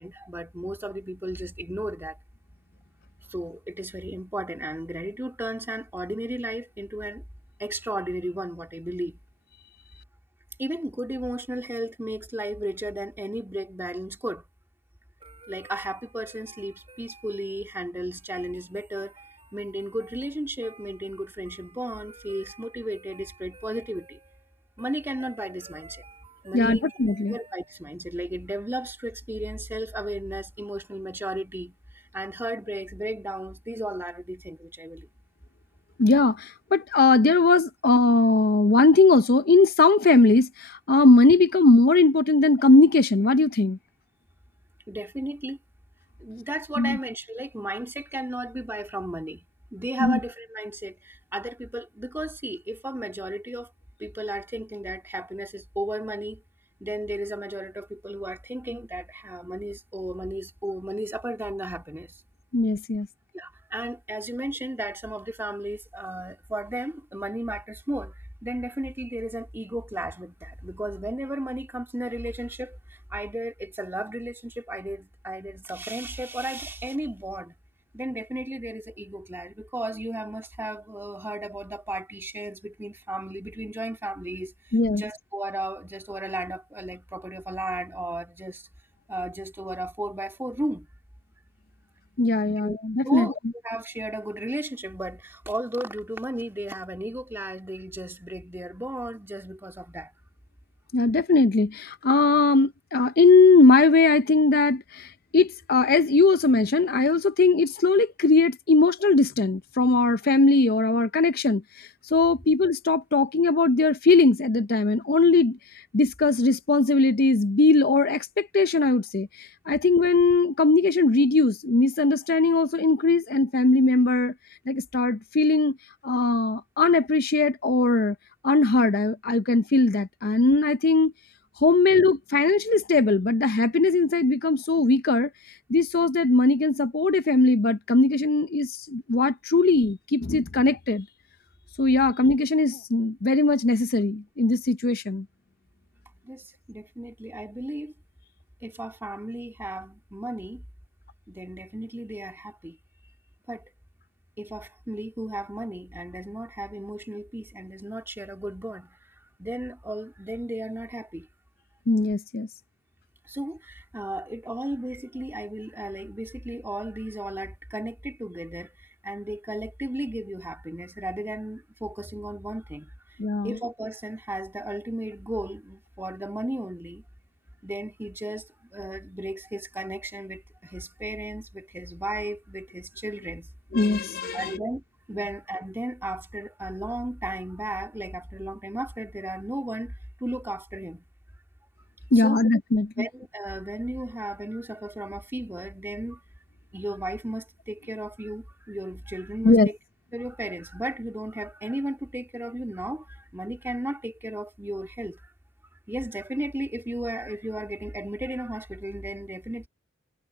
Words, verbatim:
but most of the people just ignore that. So it is very important, and gratitude turns an ordinary life into an extraordinary one, what I believe. Even good emotional health makes life richer than any break balance could. Like a happy person sleeps peacefully, handles challenges better, maintain good relationship, maintain good friendship bond, feels motivated, spread positivity. Money cannot buy this mindset. Yeah, Money can definitely. never buy this mindset. Like it develops to experience self-awareness, emotional maturity, and heartbreaks, breakdowns. These all are the things which I believe. Yeah, but uh, there was uh, one thing also in some families, uh, money become more important than communication. What do you think? Definitely. That's what I mentioned. Like mindset cannot be buy from money. They have a different mindset. Other people, because see, if a majority of people are thinking that happiness is over money, then there is a majority of people who are thinking that uh, money is over, money is over, money is upper than the happiness. Yes, yes. Yeah, and as you mentioned that some of the families, uh, for them, money matters more. Then definitely there is an ego clash with that, because whenever money comes in a relationship, either it's a love relationship, either either it's a friendship, or either any bond, then definitely there is an ego clash, because you have must have uh, heard about the partitions between family, between joint families, Yes. just over a just over a land of uh, like property of a land, or just uh, just over a four by four room. Yeah, yeah, They yeah, know definitely. they have shared a good relationship, but although due to money they have an ego clash, they'll just break their bond just because of that. Yeah, definitely. Um, uh, in my way, I think that it's uh, as you also mentioned. I also think it slowly creates emotional distance from our family or our connection. So people stop talking about their feelings at the time and only discuss responsibilities, bill, or expectation. I would say. I think when communication reduce, misunderstanding also increase, and family member like start feeling uh, unappreciated or unheard. I, I can feel that, and I think home may look financially stable but the happiness inside becomes so weaker. This shows that money can support a family but communication is what truly keeps it connected. So yeah, communication is very much necessary in this situation. Yes, definitely. I believe if a family have money, then definitely they are happy. But if a family who have money and does not have emotional peace and does not share a good bond, then all then they are not happy. Yes, yes. So uh, it all basically I will uh, like basically all these all are connected together, and they collectively give you happiness rather than focusing on one thing. Yeah. If a person has the ultimate goal for the money only, then he just uh, breaks his connection with his parents, with his wife, with his children. Yes. And then when and then after a long time back, like after a long time after, there are no one to look after him. Yeah, So definitely. when uh, when you have when you suffer from a fever, then your wife must take care of you, your children must take Yes. care of your parents, but you don't have anyone to take care of you now. Money cannot take care of your health. Yes, definitely. If you are if you are getting admitted in a hospital, then definitely.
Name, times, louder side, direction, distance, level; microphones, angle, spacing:
voice 1, 0.0-2.2 3.3-7.2 7.6-9.2 10.6-14.4 15.5-19.1 19.5-24.2 24.8-26.0 26.4-26.8 27.3-35.1 44.9-45.6 46.2-49.5 49.7-53.7 54.0-56.4 56.8-62.2 63.3-77.5 77.9-88.7 89.1-90.9 92.5-92.8 93.0-93.4 93.6-100.1 146.2-147.9 148.6-150.6 151.3-152.8 153.5-153.7 154.4-161.3 163.3-173.2 173.4-177.0 177.6-183.5 184.3-184.8 185.1-191.1 192.1-192.4 193.0-196.2 196.7-199.8 200.1-205.3 205.9-209.7, right 1 dB, 10° right, 2.2 m, -34 dB
sound 1, 15.2-28.0, right 4 dB, 25° right, 4.1 m, -52 dB
voice 2, 26.5-27.4 36.0-43.8 46.8-47.0 50.0-50.2 62.5-63.1 84.7-85.0 92.2-93.3 100.9-115.6 115.9-124.3 124.7-125.8 126.0-128.1 128.4-131.1 131.6-135.3 135.7-141.0 141.8-145.2 161.9-162.5 173.2-173.6 183.7-184.6 192.1-193.1 199.4-199.7, left 3 dB, 45° left, 0.6 m, -20 dB
head